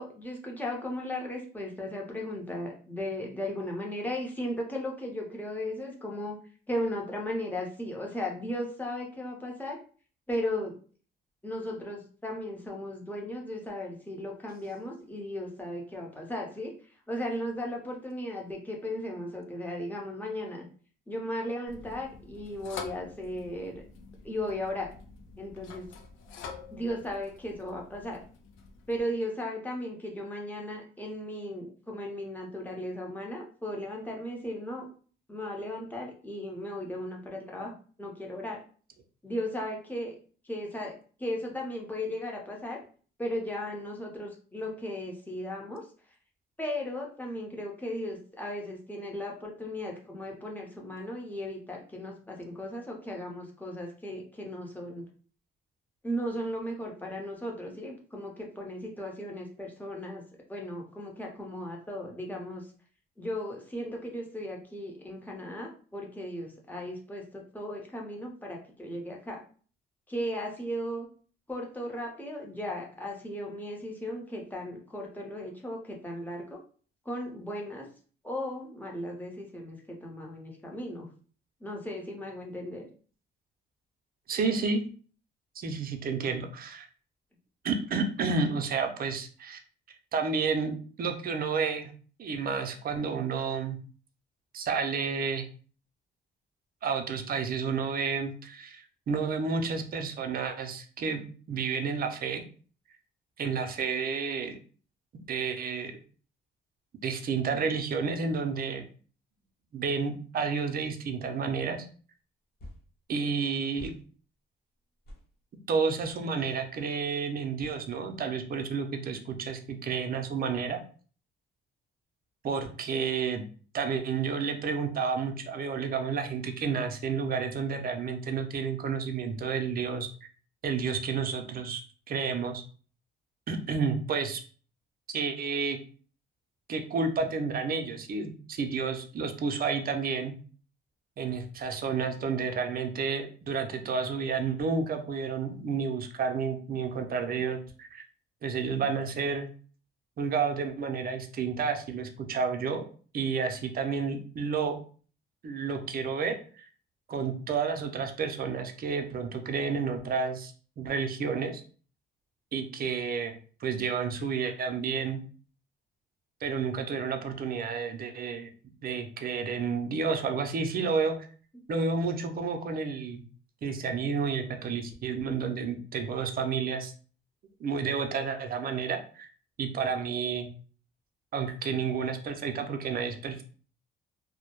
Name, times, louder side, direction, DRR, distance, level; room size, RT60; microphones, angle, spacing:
voice 1, 0.0-6.4 6.7-9.8 10.3-10.7 11.4-16.7 17.1-20.6 21.1-23.8 24.2-24.9 25.4-25.8 26.7-28.2 28.9-34.9 35.3-37.7 38.0-38.6 39.2-40.1 40.4-40.9 41.2-42.8 43.2-45.8 46.6-55.0 56.0-60.2 60.5-62.6 63.2-69.4 70.1-71.1 71.5-76.6 77.0-77.9 78.2-81.1 81.6-82.9, left 1 dB, 10° left, -1 dB, 0.7 m, -36 dB
sound 1, 21.7-29.0, left 5 dB, 90° left, 0.4 m, -47 dB
voice 2, 84.3-84.8 85.6-86.9 87.6-89.6 90.1-91.9 92.2-93.8 94.5-95.5 96.8-102.4 103.4-104.6 105.3-105.9 107.0-108.8 109.7-111.9 113.1-113.9 115.7-120.8 122.4-123.4 123.7-130.1 130.6-131.8 132.1-132.6 133.5-134.4 135.1-135.8 136.7-140.3 141.2-148.0 148.4-149.5 150.2-152.8 153.1-154.8 155.4-156.7 157.1-161.6 162.5-165.2 166.4-168.5 168.8-171.3 171.7-173.2 173.6-176.9 177.6-179.3 179.6-180.5 181.3-183.4, right 5 dB, 50° right, 5 dB, 0.5 m, -31 dB
sound 2, 111.6-111.7 112.6-112.9 113.8-114.0 115.0-115.3 116.0-116.2 117.6-117.8, left 1 dB, 55° left, 0.8 m, -47 dB
2.1 x 2.0 x 2.9 m, 0.41 s
cardioid pair, 90°, 20 cm